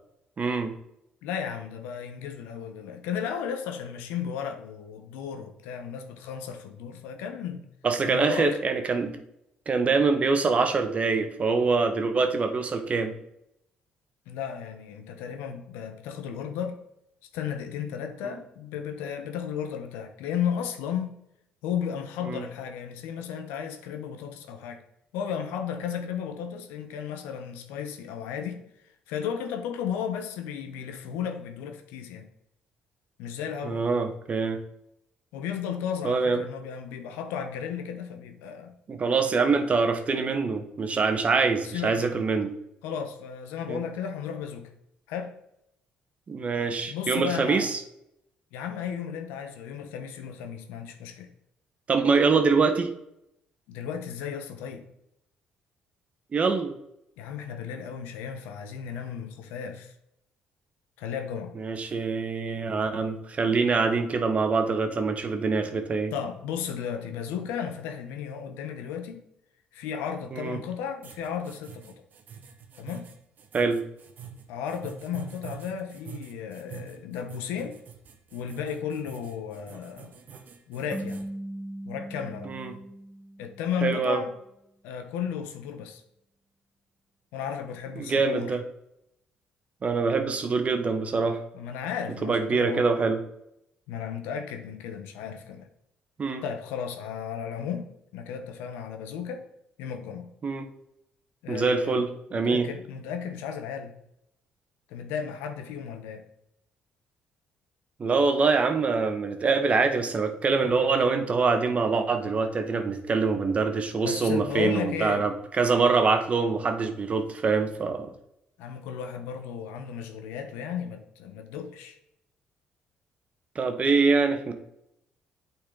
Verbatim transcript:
امم. لا يا عم، ده بقى ينجزوا الاول. ده بقى كان الاول لسه عشان ماشيين بورق والدور وبتاع، والناس بتخنصر في الدور، فكان اصل كان الموضوع اخر يعني كان كان دايما بيوصل عشر دقايق، فهو دلوقتي بقى بيوصل كام؟ لا يعني انت تقريبا ب- بتاخد الاوردر، استنى دقيقتين تلاتة ب- بت- بتاخد الاوردر بتاعك، لان اصلا هو بيبقى محضر امم. الحاجة. يعني زي مثلا انت عايز كريب بطاطس او حاجة، هو بيبقى محضر كذا كريب بطاطس، ان كان مثلا سبايسي او عادي. فيدوبك انت بتطلب، هو بس بي بيلفهولك وبيديهولك في الكيس يعني، مش زي الاول. اه، اوكي. وبيفضل طازة على طيب يا فكرة، ان عم. هو بيبقى بيبقى حاطه على الجريل كده، فبيبقى خلاص يا عم، انت عرفتني منه، مش عاي... مش عايز مش سيبك عايز اكل بقى. منه. خلاص، فزي ما بقول لك كده هنروح بازوكا. حلو. ماشي، بص يوم بقى يا معلم. الخميس. يا عم اي يوم اللي انت عايزه، يوم الخميس يوم الخميس ما عنديش مشكله. طب ما يلا دلوقتي. دلوقتي ازاي يا اسطى طيب؟ يلا. يا عم احنا بالليل قوي، مش هينفع، عايزين ننام خفاف. خليها الجمعه. ماشي يا عم، خلينا قاعدين كده مع بعض لغاية لما نشوف الدنيا اخرتها ايه. طب بص دلوقتي، بازوكا انا فاتح المنيو اهو قدامي دلوقتي، في عرض الثمان مم. قطع وفي عرض الست قطع. تمام. حلو. عرض الثمان قطع ده فيه آه، دبوسين، والباقي كله آه، وراك يعني، وراك كامله بقى. مم. الثمان حلو أوي. قطع آه، كله صدور بس، وانا عارفك بتحب جامد الصدور. ده. أنا بحب الصدور جدا بصراحة. ما انا عارف، ما بتبقى عشان كده كبيرة كده بقول لك. وحلو. ما انا متأكد من كده، مش عارف كمان. مم. طيب خلاص، على العموم احنا كده اتفقنا على بازوكا يوم الجمعة. مم. زي أه الفل، متأكد أمين. متأكد مش عايز العيال؟ انت متضايق مع حد فيهم ولا ايه؟ لا والله يا عم، بنتقابل عادي، بس أنا بتكلم اللي هو أنا وأنت هو قاعدين مع بعض دلوقتي، قاعدين بنتكلم وبندردش، وبص بس هما بقول فين لك وبتاع، أنا ايه، كذا مرة أبعت لهم ومحدش بيرد، فاهم؟ ف يا عم كل واحد برضو عنده مشغولياته يعني، ما ت- ما تدقش. طب إيه يعني؟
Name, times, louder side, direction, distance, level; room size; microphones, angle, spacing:
voice 1, 0.4-0.7 7.8-9.1 9.7-13.1 18.2-18.3 22.3-22.4 33.6-34.6 36.0-36.4 38.9-42.5 43.7-43.8 46.3-47.8 51.9-52.9 56.3-56.7 61.6-66.1 70.3-70.6 73.5-73.8 82.4-82.7 83.8-84.2 88.0-88.6 89.8-91.4 92.2-93.2 96.2-96.4 100.4-100.7 101.5-102.7 108.0-118.1 123.5-124.5, right 4 dB, 40° right, 1.2 m, -24 dB
voice 2, 1.2-7.6 8.0-8.6 14.3-16.8 17.3-21.2 21.6-24.8 25.1-28.6 29.1-32.3 33.2-33.8 35.3-38.7 41.6-42.2 42.8-44.7 45.1-45.3 46.9-47.7 48.5-51.3 53.7-54.8 57.2-59.9 61.0-61.5 66.1-69.2 69.7-71.9 72.8-73.1 74.5-77.8 78.3-80.1 80.7-81.2 81.9-82.5 83.4-84.3 84.8-86.0 87.3-88.5 91.5-92.9 93.9-95.7 96.4-97.9 98.1-99.4 99.8-100.3 101.4-102.0 102.3-103.9 104.9-106.2 114.0-115.2 118.6-122.0, left 8 dB, 85° left, 0.9 m, -34 dB
sound 1, 71.0-81.3, right 7 dB, 60° right, 1.1 m, -45 dB
sound 2, 80.9-84.1, right 1 dB, 10° right, 1.2 m, -39 dB
8.7 x 4.3 x 3.8 m
supercardioid pair, 70°, 3 cm